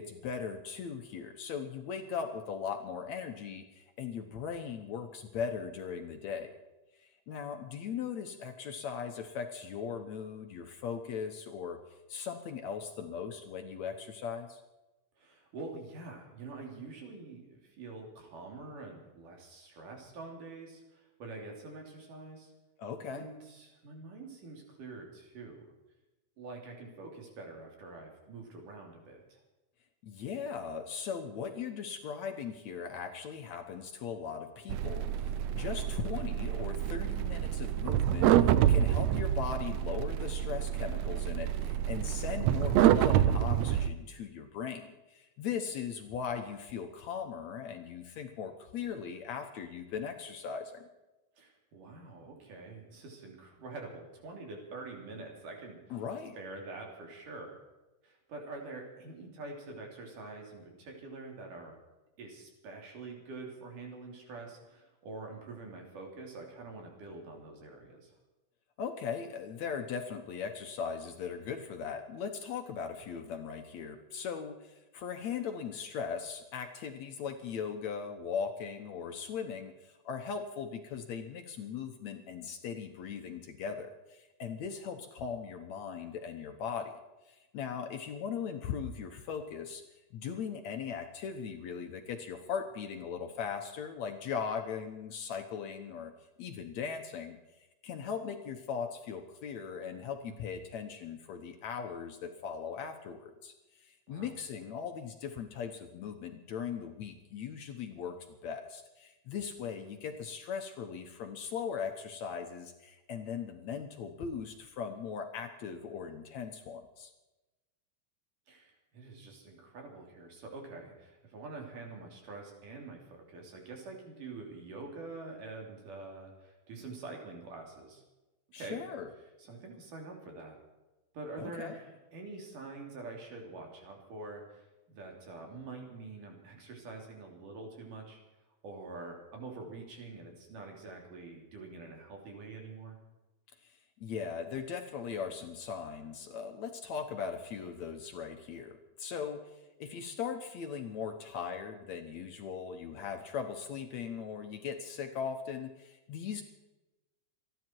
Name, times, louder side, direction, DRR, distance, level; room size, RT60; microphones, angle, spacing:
voice 1, 0.0-6.6 7.0-11.8 12.1-14.6 22.8-23.3 30.0-50.9 55.9-56.4 68.8-87.0 87.3-89.8 90.1-96.1 96.4-97.4 97.8-103.5 103.8-117.1 128.5-129.1 131.4-131.8 143.6-143.7 144.0-149.4 149.8-156.4, left 6 dB, 65° left, 6 dB, 2.1 m, -39 dB
voice 2, 15.2-22.5 23.1-25.6 26.4-29.4 51.4-56.0 56.4-57.6 58.0-61.8 62.2-68.1 100.3-100.4 104.1-104.3 118.5-128.0 128.6-128.8 129.4-130.6 131.1-138.2 138.6-143.0, right 3 dB, 65° right, 1 dB, 4.7 m, -46 dB
sound 1, 34.7-43.9, right 11 dB, 90° right, 1.5 m, -28 dB
27.5 x 11.0 x 4.6 m, 1.1 s
omnidirectional pair, 3.9 m